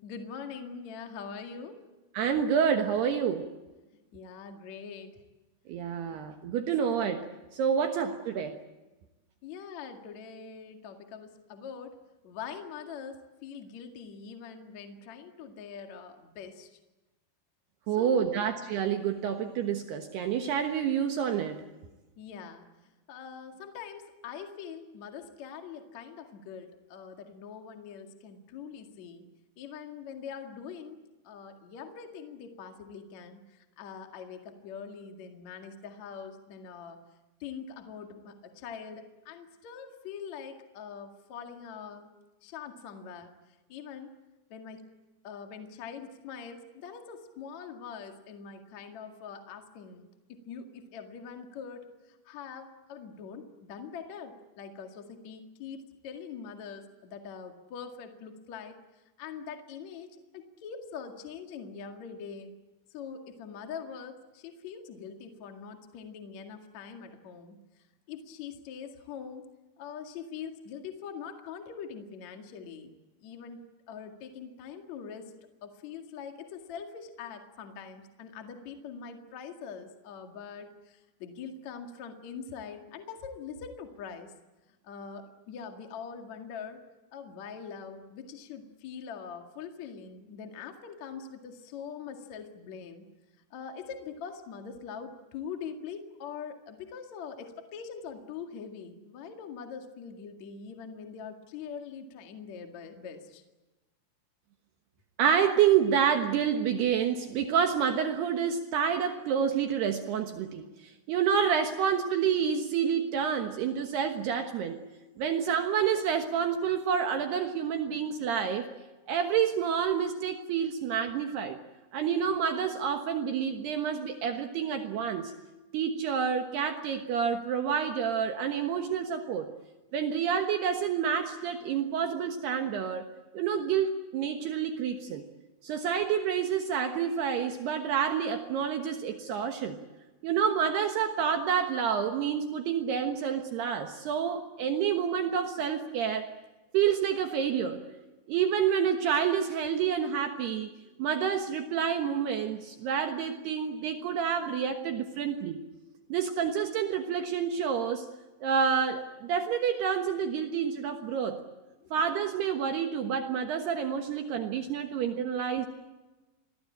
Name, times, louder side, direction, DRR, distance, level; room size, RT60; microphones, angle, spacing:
voice 1, 0.0-1.8 4.1-5.2 9.4-12.0 12.2-16.7 17.9-18.5 22.2-22.7 23.1-29.2 29.6-31.0 31.2-37.0 37.4-42.1 42.4-43.3 43.7-44.1 44.5-44.8 45.2-58.8 59.2-62.5 62.9-67.6 68.1-69.5 69.8-72.9 73.2-73.6 73.9-75.3 75.6-84.3 84.8-86.8 87.1-93.0 93.5-103.4 150.8-150.9 161.8-161.9, left 6 dB, 50° left, 5 dB, 2.6 m, -43 dB
voice 2, 2.1-3.5 5.7-8.6 17.9-21.6 105.2-114.8 115.2-118.7 119.1-121.6 121.9-125.3 125.7-129.5 129.9-133.1 133.3-135.2 135.6-139.8 140.2-146.3 146.7-147.8 148.3-150.7 151.0-155.6 156.1-158.1 158.4-161.4 161.9-165.7, right 7 dB, 65° right, 6 dB, 3.0 m, -28 dB
28.0 x 22.0 x 8.7 m, 1.1 s
omnidirectional pair, 5.5 m